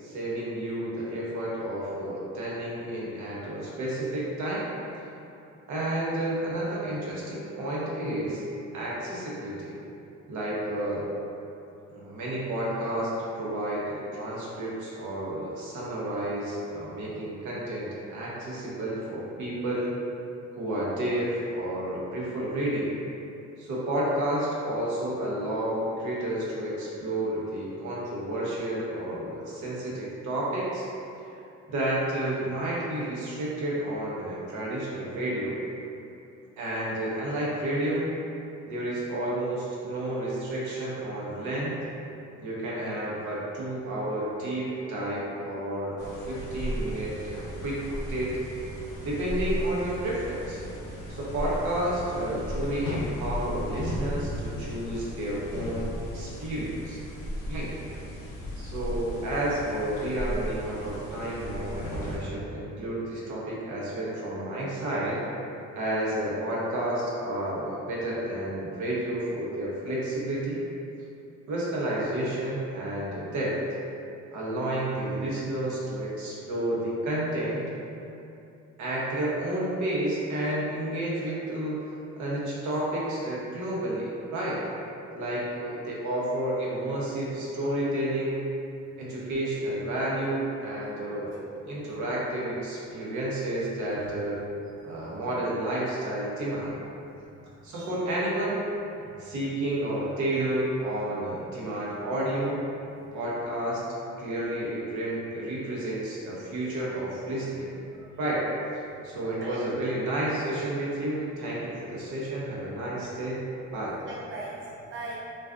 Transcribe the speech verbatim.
saving you the effort of uh, turning in at a specific time. And uh, another interesting point is accessibility. Like uh, many podcasts provide uh, transcripts or uh, summarize, uh, making content accessible for people who are deaf or prefer reading. So, podcasts also allow creators to explore the controversial or sensitive topics that uh, might be restricted on uh, traditional radio. And uh, unlike radio, there is almost no restriction on length. You can have a two hour deep dive or a fifteen minute uh, quick update depending on your preference. So, podcasts uh, truly empower listeners to choose their own experience, right? So, as uh, we are running out of time now, and I should conclude this topic as well from my side, as uh, podcasts are uh, better than radio for their flexibility, personalization, and depth, allowing the listeners to explore the content at their own pace and engage with uh, uh, niche topics uh, globally, right? Like uh, they offer immersive storytelling, educational value, and uh, interactive experiences that uh, uh, modern lifestyle demand. So, for anyone seeking a tailored on uh, demand audio, podcast clearly repre- represents the future of listening, right? So, it was a really nice session with you. Thank you for the session. Have a nice day. Bye. Likewise. Bye.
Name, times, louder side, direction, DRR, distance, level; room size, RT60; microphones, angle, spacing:
voice 1, 0.0-4.7 5.7-8.4 8.7-9.8 10.3-11.1 11.9-13.1 13.4-20.0 20.5-23.0 23.6-30.9 31.7-35.5 36.6-38.1 38.7-41.7 42.4-48.3 49.0-50.6 51.1-57.0 57.5-57.7 58.6-65.2 65.7-70.6 71.5-73.7 74.3-77.6 78.8-81.8 82.2-84.6 85.1-88.4 89.0-91.4 91.7-94.4 94.8-96.7 97.6-98.6 99.2-102.6 103.1-103.8 104.2-107.7 108.2-108.5 109.0-113.5 113.7-114.0, right 1 dB, 75° right, -6 dB, 0.7 m, -31 dB
sound 1, 46.0-62.2, equal, 85° left, 0.6 m, -35 dB
voice 2, 91.6-92.0 93.9-94.1 96.6-96.8 97.3-97.9 99.0-99.1 107.9-108.1 109.4-109.6 114.0-115.2, right 2 dB, 40° right, -5 dB, 0.5 m, -41 dB
2.4 x 2.3 x 2.4 m, 2.7 s
cardioid pair, 90°, 30 cm